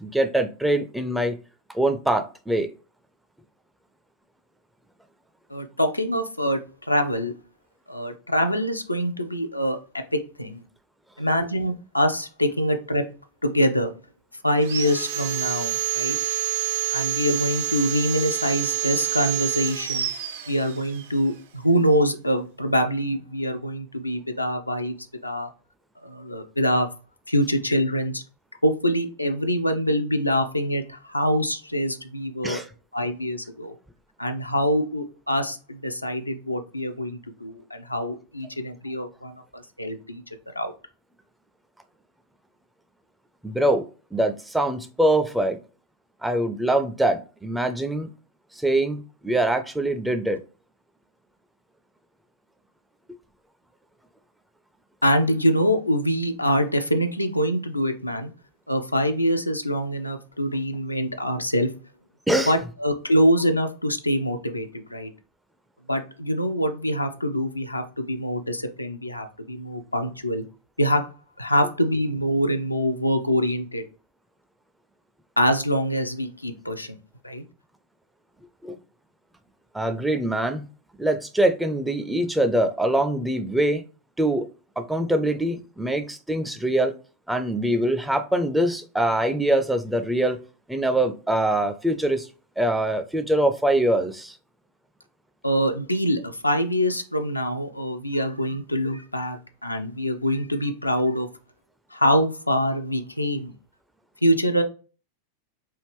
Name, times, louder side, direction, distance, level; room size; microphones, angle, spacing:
voice 1, 0.0-1.4 1.7-2.7 32.4-32.7 43.4-43.9 44.1-45.6 46.2-48.1 48.5-50.4 62.3-62.5 78.6-78.8 79.7-80.7 81.0-83.8 84.2-84.5 84.8-86.9 87.3-90.4 90.7-92.3 92.6-94.4, right 1 dB, 5° right, 0.4 m, -23 dB
voice 2, 5.5-6.6 6.9-7.3 7.9-9.8 10.1-10.6 11.2-13.1 13.4-13.9 14.4-16.2 16.9-20.1 20.5-24.9 25.2-25.5 26.0-26.9 27.3-28.2 28.6-32.6 32.9-33.7 34.2-40.2 40.6-40.7 55.0-58.3 58.7-61.7 62.5-65.1 65.9-70.5 70.8-71.1 71.4-73.8 75.4-77.0 77.2-77.4 95.4-101.3 101.9-103.5 104.2-104.6, equal, 85° left, 0.4 m, -24 dB
Sawing, 14.6-21.1, right 11 dB, 55° right, 0.5 m, -28 dB
3.4 x 2.5 x 3.2 m
figure-of-eight pair, 90°, 0 cm